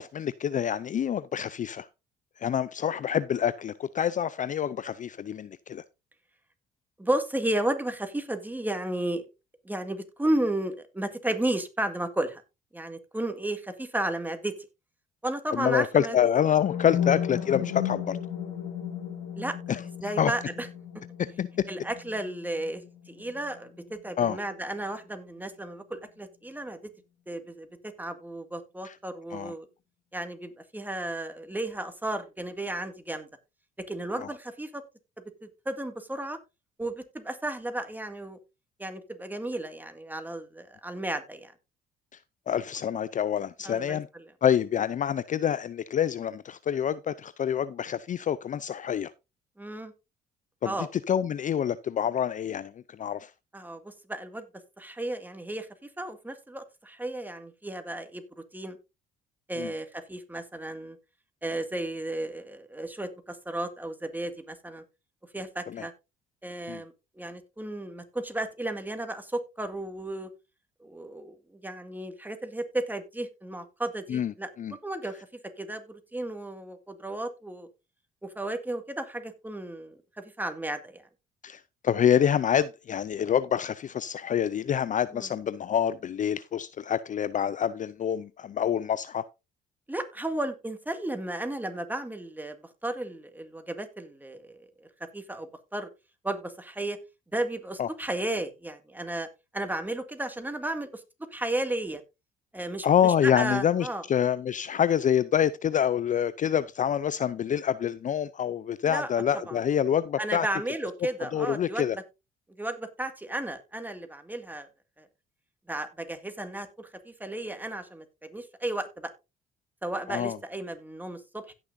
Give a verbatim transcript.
منِّك كده يعني إيه وجبة خفيفة؟ أنا بصراحة باحب الأكل، كنت عايز أعرف يعني إيه وجبة خفيفة دي منِّك كده؟ بُص، هي وجبة خفيفة دي يعني يعني بتكون ما تتعبنيش بعد ما آكلها، يعني تكون إيه، خفيفة على معدتي، وأنا طب ما طبعًا لو عارفة كلت معدتي. أنا لو كلت أكلة تقيلة مش هاتعب برضه. لأ، إزاي آه. بقى؟ الأكلة ال التقيلة بتتعب آه، المعدة، أنا واحدة من الناس لمّا باكل أكلة تقيلة معدتي بت بت بتتعب وباتوتر آه، ويعني بيبقى فيها ليها آثار جانبية عندي جامدة، لكن الوجبة آه، الخفيفة بتت بتتهضم بسرعة وبتبقى سهلة بقى يعني و يعني بتبقى جميلة يعني على ال على المعدة يعني. ألف سلامة عليكِ أولًا، الله ثانيًا يسلمك. طيب يعني معنى كده إنِّك لازم لمّا تختاري وجبة، تختاري وجبة خفيفة وكمان صحية، إمم، طب دي آه. بتتكوّن من إيه والّا بتبقى عبارة عن إيه يعني ممكن أعرف؟ آه، بُص بقى الوجبة الصحية يعني هي خفيفة وفي نفس الوقت صحية، يعني فيها بقى إيه، بروتين إمم، آآ خفيف مثلًا، آآ زي آآ شوية مكسرات أو زبادي مثلًا، وفيها تمام، فاكهة، إمم، آمم يعني تكون ما تكونش بقى تقيلة مليانة بقى سُكّر و ويعني الحاجات اللي هي بتتعب دي، المُعقّدة دي، إمم، لأ إمم، تكون وجبة خفيفة كده، بروتين وخضروات و وفواكه وكده، وحاجة تكون خفيفة على المعدة يعني. طب هي ليها ميعاد؟ يعني الوجبة الخفيفة الصحية دي ليها ميعاد إمم. مثلًا بالنهار، بالليل، في وسط الأكل، بعد قبل النوم، أم أول ما أصحى؟ لأ، هو الإنسان لمّا أنا لمّا باعمل باختار ال الوجبات ال الخفيفة أو باختار وجبة صحية، ده بيبقى آه. أسلوب حياة، يعني أنا أنا باعمله كده عشان أنا باعمل أسلوب حياة ليّا، آآ مش مش آه، يعني بقى ده مش آه، مش حاجة زي الdiet كده أو ال كده بتتعمل مثلًا بالليل قبل النوم أو بتاع، ده لأ لأ، ده طبعًا، هي الوجبة أنا بتاعتي بتبقى باعمله الصبح كده، والضهر آه، وليل دي كده. وجبة دي وجبة بتاعتي أنا، أنا اللي باعملها آآ ب باجهّزها إنها تكون خفيفة ليّا أنا عشان ما تتعبنيش في أي وقت بقى، سواء بقى لسه آه، قايمة من النوم الصبح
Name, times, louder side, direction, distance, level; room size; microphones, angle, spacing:
voice 1, 0.0-1.9 2.4-5.8 15.5-18.2 19.7-19.8 20.1-20.3 21.2-21.5 24.2-24.4 28.8-28.9 29.3-29.5 42.5-44.1 44.4-49.1 50.6-50.7 51.1-53.3 59.6-59.7 65.7-65.9 66.7-66.8 74.1-74.3 74.6-74.7 81.4-89.2 97.8-97.9 102.8-110.5 111.3-112.0 120.1-120.4, left 9 dB, 40° left, 0.5 m, -27 dB
voice 2, 7.0-9.2 9.7-12.4 12.7-14.6 15.2-16.2 19.4-20.7 21.7-26.8 27.3-29.7 30.1-33.3 33.8-34.8 35.4-36.4 36.8-38.4 38.8-41.5 43.6-44.2 49.6-49.9 50.7-50.9 53.5-54.5 54.8-58.8 59.5-61.0 61.4-64.8 65.3-65.9 66.4-70.3 70.8-75.2 75.6-77.7 78.2-81.0 85.1-85.3 89.9-92.6 92.8-94.6 95.1-95.9 96.2-97.0 97.3-99.3 99.5-101.0 101.3-102.0 102.5-104.0 108.9-109.1 109.5-109.6 110.2-111.9 112.6-114.7 115.0-115.1 115.7-119.1 119.8-121.5, right 1 dB, 10° right, 2.0 m, -33 dB
sound 1, 16.1-24.1, left 9 dB, 85° left, 2.9 m, -34 dB
16.5 x 6.1 x 2.6 m
supercardioid pair, 70°, 19 cm